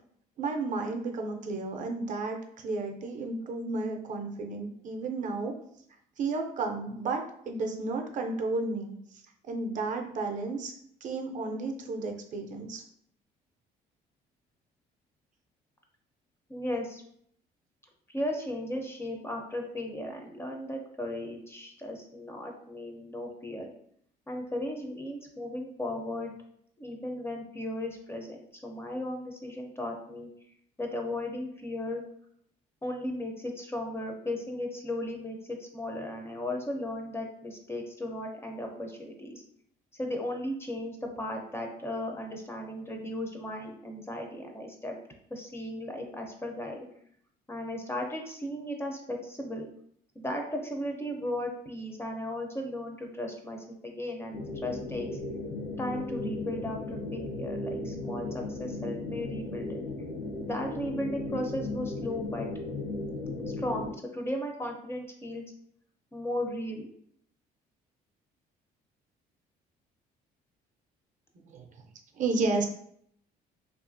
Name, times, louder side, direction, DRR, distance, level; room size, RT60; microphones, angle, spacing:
voice 1, 0.4-5.6 6.2-8.9 9.4-10.7 11.0-12.8 71.4-71.8 72.2-72.7, right 3 dB, 50° right, 3 dB, 0.5 m, -32 dB
voice 2, 16.5-17.0 18.1-23.7 24.3-26.3 26.8-28.4 28.6-30.3 30.8-32.0 32.8-39.4 39.9-45.0 45.3-46.8 47.5-49.7 50.2-55.1 55.8-59.8 60.4-62.5 63.6-65.4 66.1-66.9, left 1 dB, 15° left, 2 dB, 0.4 m, -36 dB
sound 1, 54.3-63.9, left 2 dB, 80° left, 0.7 m, -36 dB
2.8 x 2.4 x 2.5 m, 0.68 s
cardioid pair, 110°, 17 cm